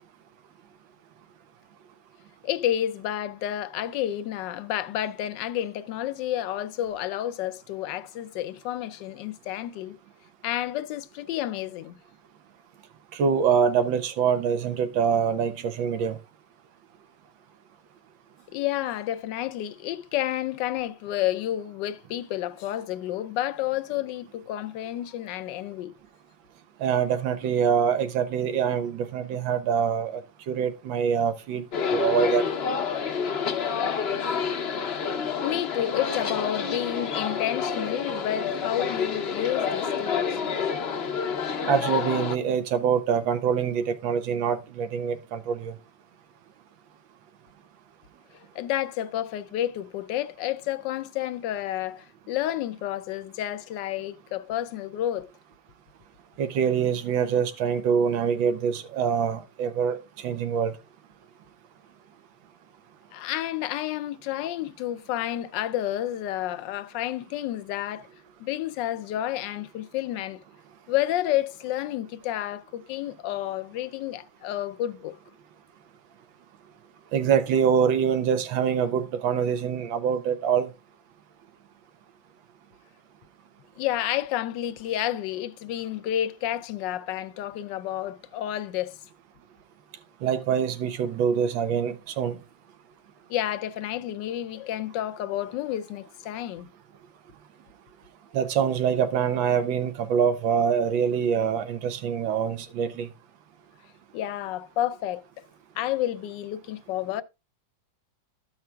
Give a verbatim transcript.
It is, but the again, uh, but but then again, technology also allows us to access the information instantly, and which is pretty amazing. True, uh, double-edged sword, isn't it? Uh, like social media. Yeah, definitely. It can connect wi- you with people across the globe, but also lead to comprehension and envy. Yeah, definitely. Uh, exactly. I'm definitely had uh, curate my uh, feed to avoid that. Me too. It's about being intentional with how you use these tools. Absolutely, it's about uh, controlling the technology, not letting it control you. That's a perfect way to put it. It's a constant uh, learning process, just like uh, personal growth. It really is. We are just trying to navigate this uh, ever-changing world. And I am trying to find others, uh, uh, find things that brings us joy and fulfillment, whether it's learning guitar, cooking, or reading a good book. Exactly, or even just having a good conversation about it all. Yeah, I completely agree. It's been great catching up and talking about all this. Likewise, we should do this again soon. Yeah, definitely. Maybe we can talk about movies next time. That sounds like a plan. I have been couple of uh, really uh, interesting ones lately. Yeah, perfect. I will be looking forward.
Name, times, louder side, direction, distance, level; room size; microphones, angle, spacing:
voice 1, 2.4-10.0 10.4-12.0 18.5-25.9 35.4-40.4 48.3-55.3 63.1-68.1 68.4-70.4 70.9-75.2 83.8-89.0 93.3-96.7 104.1-105.4 105.8-107.2, left 12 dB, 75° left, 1.2 m, -30 dB
voice 2, 13.1-16.2 26.8-30.2 30.5-31.6 31.9-32.4 41.7-45.7 56.4-60.7 77.1-80.7 90.2-92.4 98.3-103.1, right 7 dB, 90° right, 1.6 m, -25 dB
sound 1, 31.7-42.4, left 6 dB, 55° left, 0.7 m, -28 dB
13.5 x 5.7 x 2.3 m
omnidirectional pair, 2.1 m